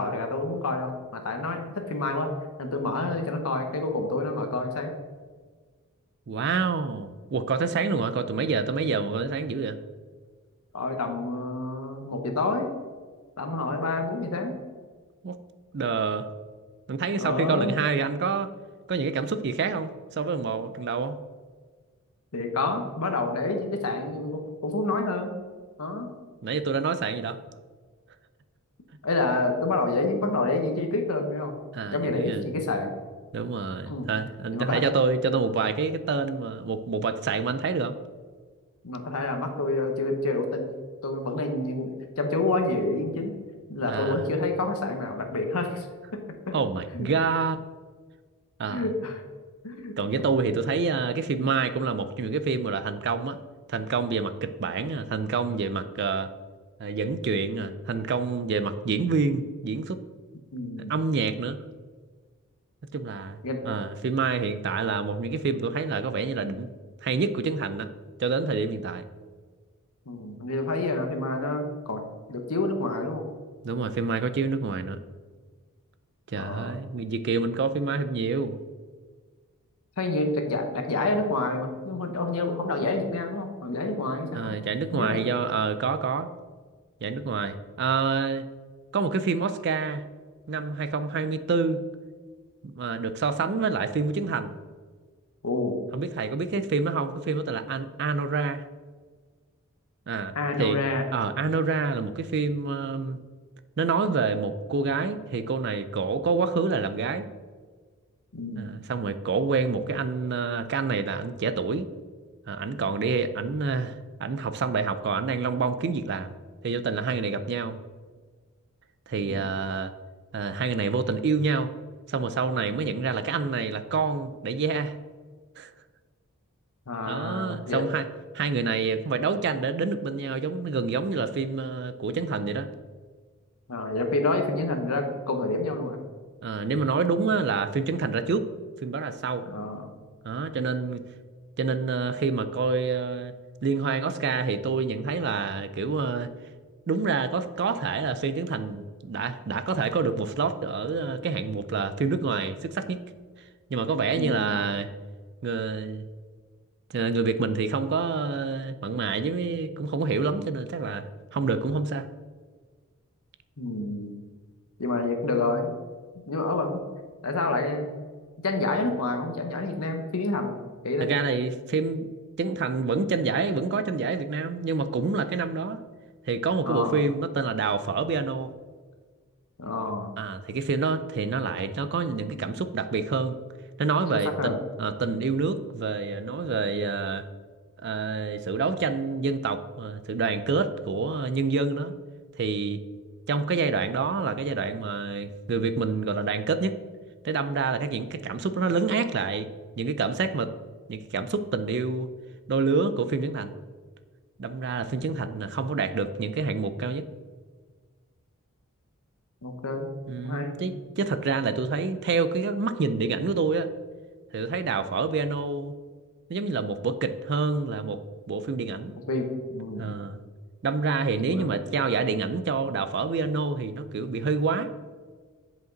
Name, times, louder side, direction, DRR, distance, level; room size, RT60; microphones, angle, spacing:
voice 1, 0.0-2.3 2.6-4.9 10.7-12.7 13.4-14.6 17.2-17.7 22.3-25.3 25.8-26.1 29.0-31.5 31.9-32.9 33.9-34.1 34.5-34.8 38.8-40.7 41.0-43.4 43.7-45.9 46.1-46.6 46.9-47.1 48.7-49.2 49.6-50.0 51.3-51.5 60.5-60.9 63.4-63.6 70.1-72.0 72.3-73.2 76.3-76.8 80.0-84.6 84.9-85.3 95.4-95.8 100.3-101.0 108.3-108.7 119.2-119.5 126.9-127.8 133.7-136.0 139.4-139.9 154.1-154.6 163.6-164.1 164.8-165.7 166.3-166.7 167.2-168.0 168.4-170.6 170.8-171.1 176.6-177.0 179.6-180.1 182.3-182.5 184.4-184.6 209.4-209.9 210.2-210.6 219.1-220.0 221.3-221.6, left 2 dB, 85° left, 6 dB, 0.9 m, -28 dB
voice 2, 6.3-9.8 15.2-15.4 15.7-16.3 16.9-18.5 18.9-21.2 26.4-27.4 31.7-32.4 33.3-37.9 43.8-44.2 46.5-47.6 48.6-48.9 50.0-53.4 53.7-56.3 56.8-60.0 60.9-61.6 62.9-63.4 63.6-66.7 67.0-67.9 68.2-69.0 73.6-75.0 76.3-78.6 84.3-86.3 87.0-88.5 88.9-90.0 90.5-91.8 92.6-94.6 95.9-98.6 100.1-100.8 101.1-103.2 103.8-107.3 108.6-111.9 112.5-116.3 116.6-117.8 119.1-119.9 120.3-121.7 122.1-124.9 125.6-125.7 127.1-128.0 128.3-132.7 136.4-138.4 138.8-139.5 140.2-141.1 141.6-143.3 143.6-146.3 146.9-153.0 153.7-154.9 155.4-156.1 156.9-162.1 171.0-172.1 172.4-175.8 176.3-178.5 180.2-183.4 183.8-187.3 187.8-191.9 192.4-192.8 193.3-196.7 197.2-199.5 199.8-200.5 200.9-202.1 202.5-203.5 204.4-207.1 210.1-213.7 214.3-215.7 216.3-218.0 218.3-218.9 219.8-220.2 220.6-224.7, right 4 dB, 50° right, 11 dB, 0.4 m, -27 dB
7.6 x 5.1 x 3.9 m, 1.5 s
head